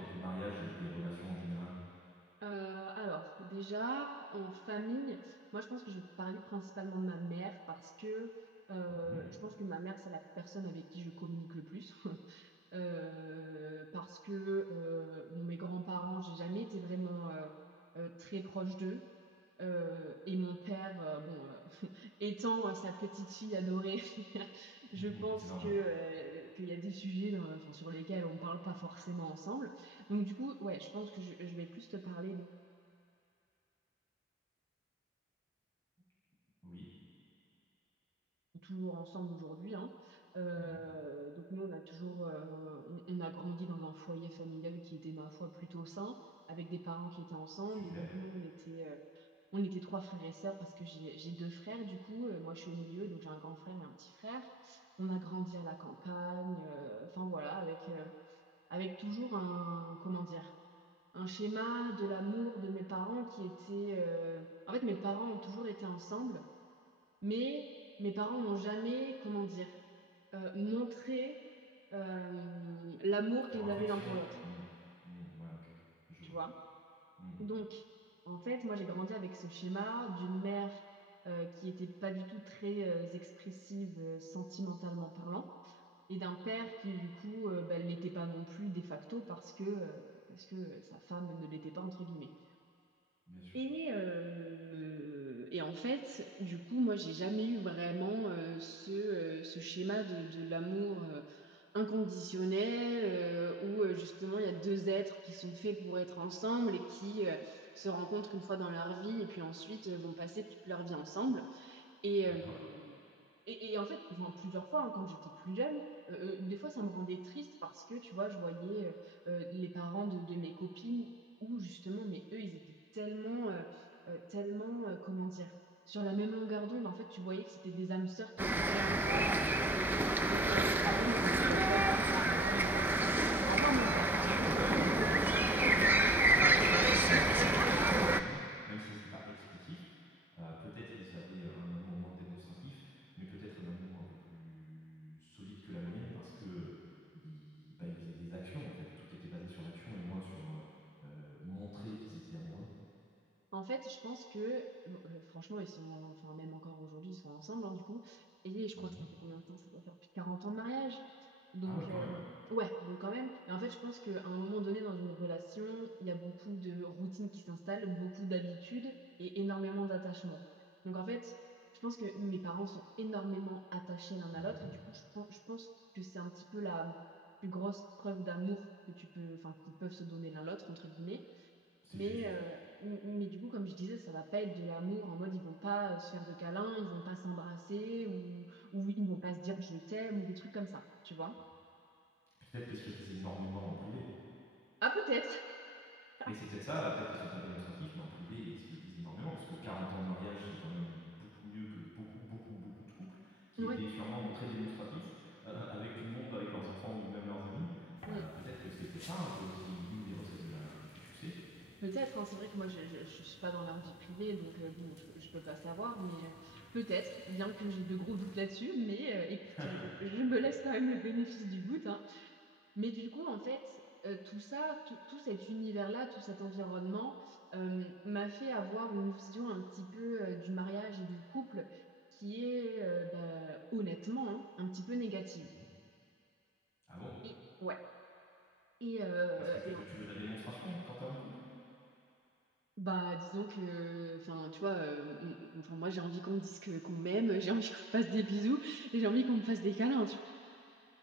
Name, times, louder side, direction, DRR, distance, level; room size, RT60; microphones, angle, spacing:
voice 1, 0.0-1.7 8.9-9.2 24.9-25.7 36.6-36.9 40.6-40.8 47.7-48.1 73.5-74.1 74.4-74.6 75.0-75.6 76.1-76.4 77.2-77.4 93.3-93.6 112.3-112.5 134.7-134.9 136.2-139.9 140.3-146.7 147.1-150.6 151.0-152.7 158.8-159.1 161.6-162.1 174.3-174.7 181.8-182.2 192.4-194.1 196.2-211.3 219.6-219.9 235.6-235.7 236.9-237.2 239.7-241.4, equal, 15° left, -9 dB, 6.4 m, -45 dB
voice 2, 2.4-8.3 8.7-17.5 17.9-19.0 19.6-32.6 38.5-46.2 46.5-49.3 49.5-58.4 58.7-60.5 61.1-66.4 67.2-67.6 68.0-69.8 70.3-71.4 71.9-74.3 76.2-76.5 77.4-77.8 78.3-80.8 81.2-85.8 86.1-92.3 93.5-113.0 113.5-115.8 116.1-121.1 121.4-122.6 122.9-125.5 125.9-129.3 130.3-132.9 133.4-135.5 135.7-135.9 153.5-161.0 161.5-162.2 162.5-170.4 170.8-171.3 171.8-175.7 175.9-177.0 177.4-181.5 181.9-191.3 194.8-195.4 196.2-196.3 203.6-203.8 205.5-205.7 208.1-208.2 211.8-222.3 222.8-223.6 224.0-231.8 232.1-235.5 237.2-237.3 237.6-237.8 238.8-239.8 242.8-250.2, right 2 dB, 70° right, 2 dB, 0.8 m, -40 dB
sound 1, 128.4-138.2, right 2 dB, 10° right, 0.6 m, -29 dB
sound 2, 208.0-218.5, left 1 dB, 35° left, 3.0 m, -58 dB
27.5 x 23.0 x 5.7 m, 2.7 s
head